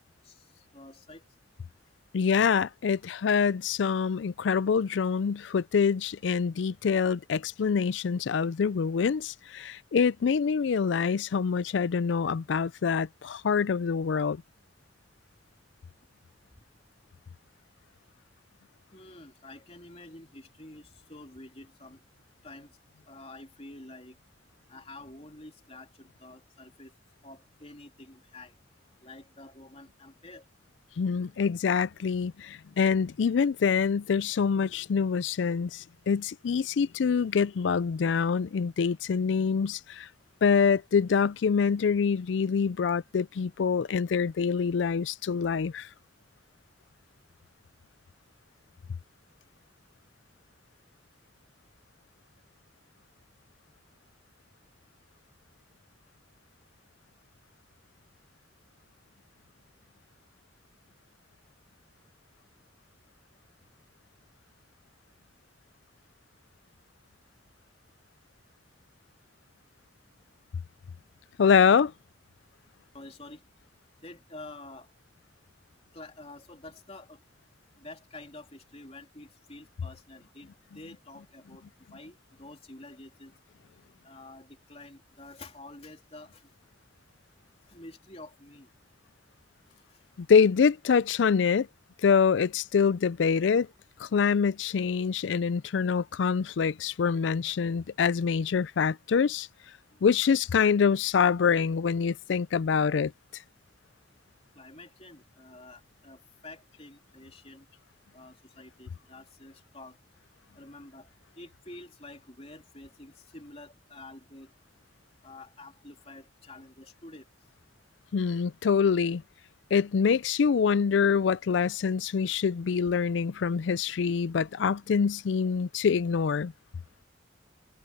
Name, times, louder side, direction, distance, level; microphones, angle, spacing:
voice 1, 0.7-1.2 16.5-16.6 18.9-22.0 22.4-22.8 23.1-24.2 24.7-26.9 27.2-28.5 29.0-30.4 72.9-73.4 74.0-74.9 75.9-77.2 77.8-81.6 81.9-83.3 84.0-86.5 87.7-88.7 89.9-90.0 97.4-97.5 99.9-100.0 104.5-107.7 108.1-109.9 110.5-111.1 111.4-114.5 115.2-117.3, left 2 dB, 35° left, 3.1 m, -48 dB
voice 2, 2.1-14.4 31.0-40.1 40.4-45.9 71.4-71.9 90.2-91.7 92.0-93.7 94.0-99.5 100.0-103.1 118.1-119.2 119.7-126.5, left 6 dB, 75° left, 0.4 m, -25 dB
head